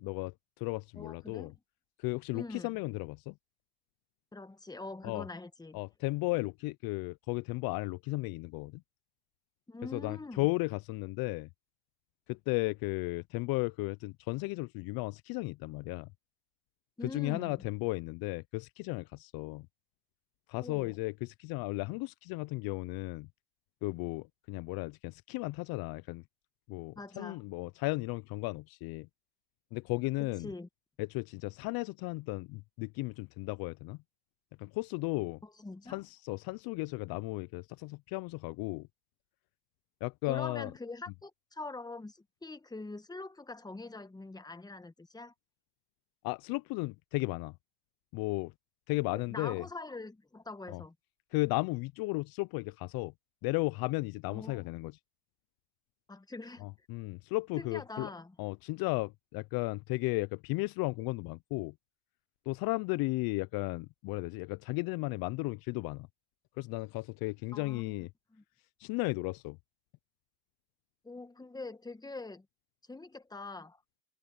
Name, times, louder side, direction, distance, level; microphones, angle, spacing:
voice 1, 0.0-1.5 2.0-3.3 5.0-5.3 5.7-8.8 9.9-11.5 12.3-16.1 17.1-19.7 20.5-23.3 23.8-26.2 26.7-29.1 29.7-30.5 31.0-34.0 34.6-35.4 35.9-38.9 40.0-40.7 46.2-47.5 48.1-48.5 48.9-49.6 50.7-50.8 51.3-53.1 53.4-54.9 56.6-58.1 58.4-61.7 62.5-66.1 66.6-68.1 68.8-69.6, left 23 dB, 55° left, 0.7 m, -35 dB
voice 2, 0.9-1.5 2.3-2.7 4.3-5.8 9.7-10.5 17.0-17.6 20.6-21.0 26.9-27.4 30.2-30.7 35.4-36.0 40.3-45.3 49.1-50.9 54.3-54.6 56.1-56.7 57.6-58.3 67.5-67.9 68.3-68.4 71.0-72.5 72.9-73.8, left 3 dB, 10° left, 1.6 m, -44 dB
supercardioid pair, 95°, 44 cm